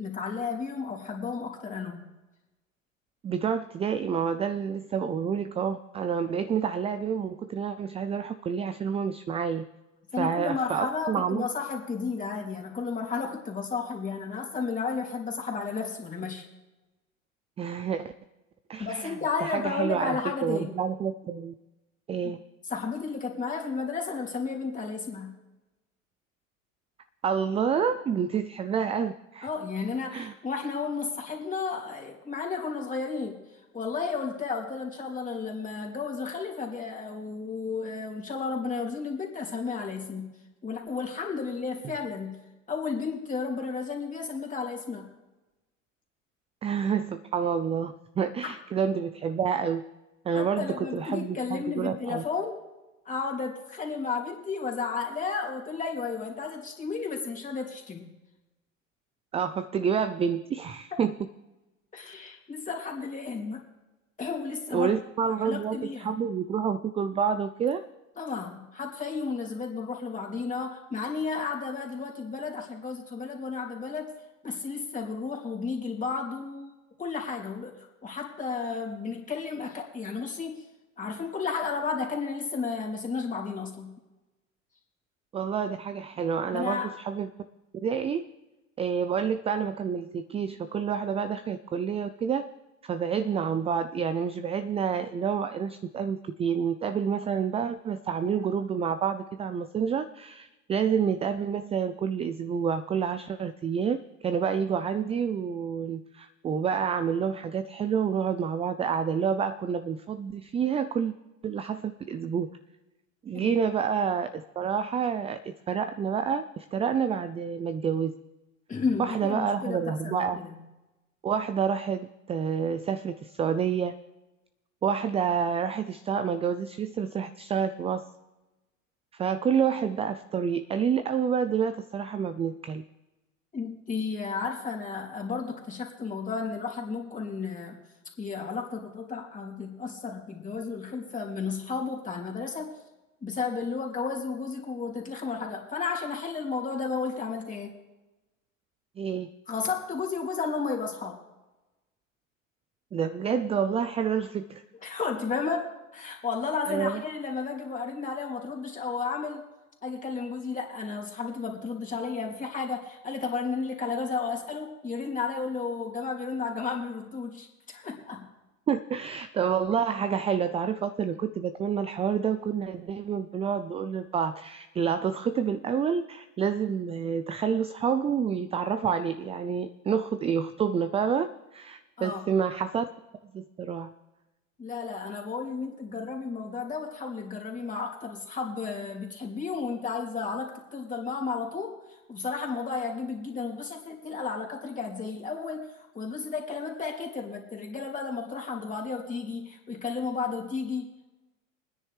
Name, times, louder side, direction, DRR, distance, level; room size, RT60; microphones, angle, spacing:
voice 1, 0.0-2.1 10.1-16.4 18.8-20.7 22.7-25.3 29.4-33.4 33.7-40.3 40.6-42.3 42.7-45.1 48.4-48.5 50.3-52.6 53.0-58.1 61.9-63.6 64.2-64.9 65.3-66.1 68.2-74.1 74.4-76.7 77.0-77.7 78.0-80.6 81.0-83.9 86.5-86.9 113.3-113.5 118.7-120.5 133.5-137.8 138.2-142.7 143.2-147.8 149.5-151.2 154.8-159.4 159.8-168.3 182.0-182.2 184.6-200.9, left 5 dB, 20° left, 0 dB, 3.1 m, -33 dB
voice 2, 3.2-9.7 10.2-11.4 17.6-18.1 18.7-21.5 22.1-22.4 27.2-29.5 30.1-30.3 41.8-41.9 46.6-49.8 50.2-52.2 59.3-61.2 64.7-67.8 85.3-87.3 87.8-88.2 88.8-92.5 92.8-111.1 111.4-112.5 113.2-118.1 119.0-120.4 121.2-123.9 124.8-128.0 129.1-132.8 149.0-149.3 152.9-154.6 156.7-157.0 168.7-182.9 183.3-183.9, right 7 dB, 15° right, 11 dB, 0.4 m, -28 dB
23.5 x 10.0 x 3.4 m, 1.0 s
hypercardioid pair, 90°, 40 cm